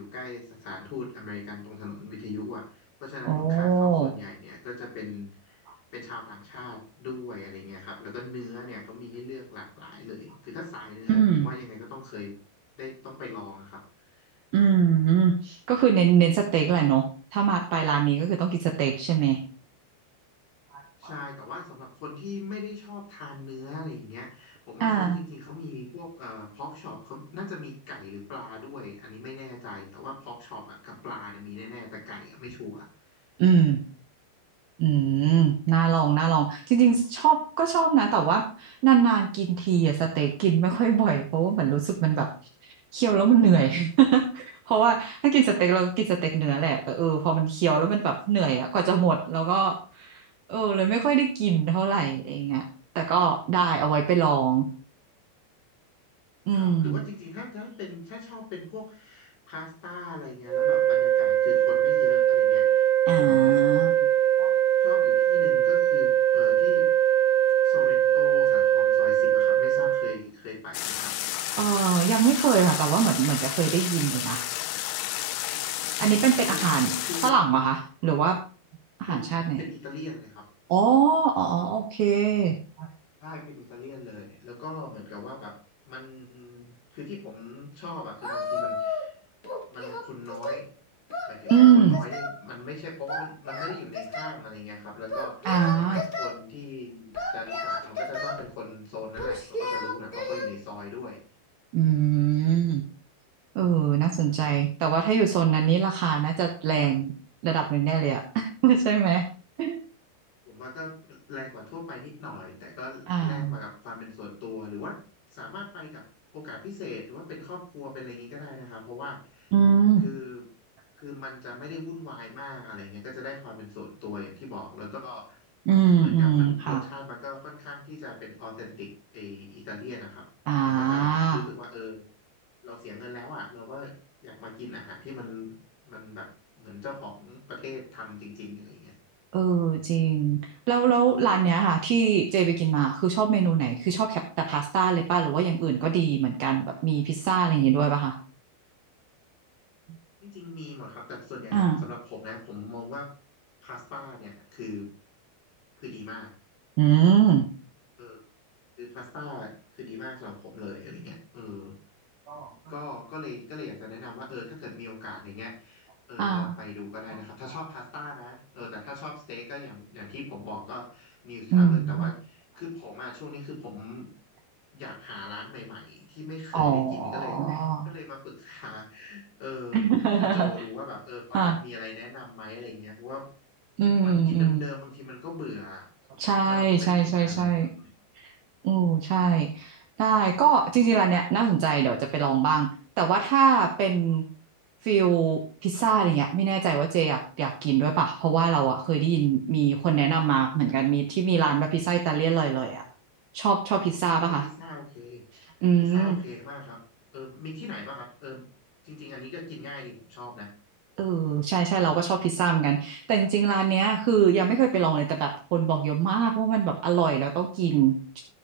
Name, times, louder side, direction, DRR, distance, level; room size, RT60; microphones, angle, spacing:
voice 1, 0.0-5.7 5.9-12.4 12.8-13.8 14.1-14.3 21.0-32.9 36.9-37.0 56.5-63.6 64.8-66.9 67.6-71.2 76.4-77.3 79.1-79.2 79.6-80.4 83.2-85.6 85.9-89.2 89.7-90.6 91.3-101.2 104.1-104.6 110.5-115.0 115.3-116.0 116.3-119.5 120.0-120.5 121.0-125.4 126.0-130.2 130.6-132.1 132.6-133.9 134.2-135.5 135.8-136.3 136.6-138.9 150.2-153.1 153.6-154.9 155.8-156.3 158.0-158.2 158.8-161.8 162.7-174.1 174.7-183.3 184.0-185.9 186.4-187.9 204.3-205.2 205.8-206.8 207.1-208.4 208.8-210.5, left 3 dB, 60° left, -4 dB, 6.2 m, -40 dB
voice 2, 3.3-4.1 11.1-11.5 14.5-19.4 20.7-20.8 24.8-25.2 33.4-33.8 34.8-42.3 42.9-50.2 50.5-52.7 53.0-54.7 56.5-57.0 63.1-63.9 64.4-64.5 71.6-74.4 76.0-76.9 77.2-78.4 79.0-79.6 80.7-82.9 91.5-92.0 95.5-96.0 101.7-102.8 103.6-107.1 107.4-109.3 109.6-109.8 113.1-113.6 119.5-120.0 125.7-126.8 130.5-131.4 139.3-140.4 140.7-148.2 151.5-151.8 156.8-157.5 162.3-162.5 166.2-166.5 171.5-172.1 176.5-177.9 179.7-180.5 181.3-181.6 183.8-184.6 186.2-187.7 188.2-188.3 188.6-192.7 193.0-194.3 194.8-202.8 203.3-204.5 205.6-206.2 211.0-218.2, right 8 dB, 70° right, 3 dB, 2.4 m, -23 dB
sound 1, 60.5-70.2, right 11 dB, 90° right, 2.0 m, -21 dB
sound 2, 70.7-77.3, left 14 dB, 80° left, 2.4 m, -31 dB
Singing, 88.2-89.1 89.4-90.6 91.1-92.4 93.1-94.4 95.1-96.3 97.1-98.4 99.2-100.5, left 3 dB, 30° left, 0.9 m, -32 dB
14.5 x 6.8 x 3.6 m, 0.37 s
omnidirectional pair, 5.4 m